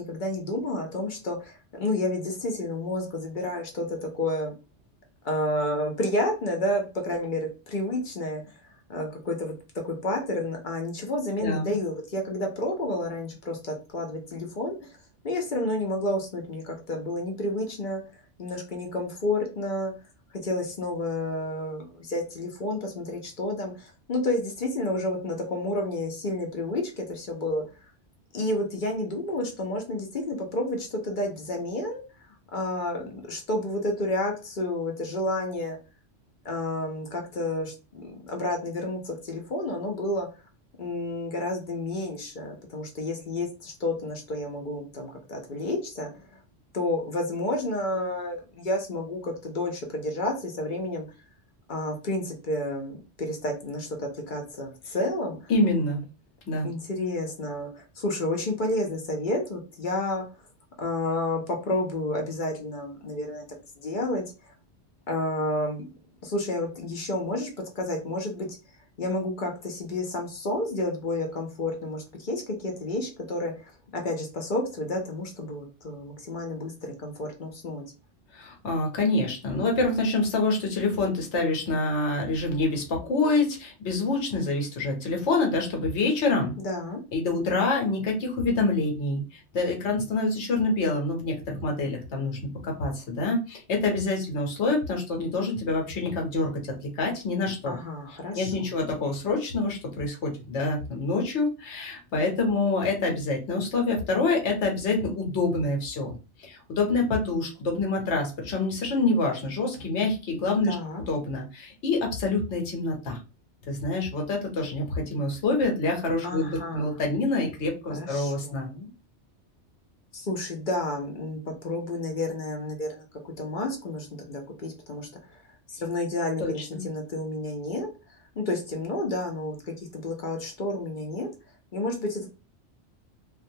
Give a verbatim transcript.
никогда не думала о том, что, ну, я ведь действительно мозгу забираю что-то такое э, приятное, да, по крайней мере, привычное, э, какой-то вот такой паттерн, а ничего взамен не Да. даю. Вот я когда пробовала раньше просто откладывать телефон, но я все равно не могла уснуть. Мне как-то было непривычно, немножко некомфортно. Хотелось снова взять телефон, посмотреть, что там. Ну, то есть, действительно, уже вот на таком уровне сильной привычки это все было. И вот я не думала, что можно действительно попробовать что-то дать взамен, а, чтобы вот эту реакцию, это желание ам, как-то ш- обратно вернуться к телефону, оно было м, гораздо меньше. Потому что если есть что-то, на что я могу там как-то отвлечься, то, возможно, я смогу как-то дольше продержаться и со временем, а, в принципе, перестать на что-то отвлекаться в целом. Именно, да. Интересно. Слушай, очень полезный совет. Вот я а, попробую обязательно, наверное, так сделать. А, слушай, а вот еще можешь подсказать, может быть, я могу как-то себе сам сон сделать более комфортным? Может быть, есть какие-то вещи, которые, опять же, способствуют, да, тому, чтобы вот, э, максимально быстро и комфортно уснуть? А, Конечно. Ну, во-первых, начнем с того, что телефон ты ставишь на режим не беспокоить, беззвучный, зависит уже от телефона, да, чтобы вечером Да. и до утра никаких уведомлений. Да, экран становится черно-белым, ну, в некоторых моделях там нужно покопаться, да. Это обязательное условие, потому что он не должен тебя вообще никак дергать, отвлекать ни на что. Ага, Нет хорошо. ничего такого срочного, что происходит, да, там, ночью, поэтому это обязательное условие. Второе, это обязательно удобное все. Удобная подушка, удобный матрас, причем совершенно не важно, жесткий, мягкий, главное, чтобы Так. удобно. И абсолютная темнота. Ты знаешь, вот это тоже необходимое условие для хорошего выработки Ага, мелатонина и крепкого здорового хорошо. сна. Слушай, да, м, попробую, наверное, наверное, какую-то маску нужно тогда купить, потому что все равно идеальной, конечно, Точно. темноты у меня нет. Ну, то есть темно, да, но вот каких-то blackout штор у меня нет. И, может быть, это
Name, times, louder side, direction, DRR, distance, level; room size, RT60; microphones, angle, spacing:
voice 1, 0.0-4.5 5.2-8.4 8.9-9.5 9.8-15.0 15.2-18.0 18.4-19.9 20.4-27.6 28.3-32.0 32.5-35.8 36.4-40.3 40.8-46.2 46.7-51.0 51.7-55.5 56.6-60.2 60.8-63.4 63.8-64.2 65.1-65.9 66.2-67.5 67.7-68.5 69.0-77.8 86.6-87.0 97.7-98.9 110.7-111.0 116.2-117.0 117.9-118.9 120.1-125.4 125.7-127.9 128.4-131.3 131.7-132.3, left 1 dB, 50° left, 2 dB, 0.8 m, -30 dB
voice 2, 11.4-11.7 55.5-56.0 56.4-56.7 78.3-86.5 87.1-89.2 89.5-96.5 97.0-97.8 98.3-113.2 113.7-118.7 126.4-126.8, left 3 dB, 75° left, 1 dB, 1.2 m, -26 dB
2.5 x 2.3 x 2.6 m, 0.31 s
omnidirectional pair, 1.2 m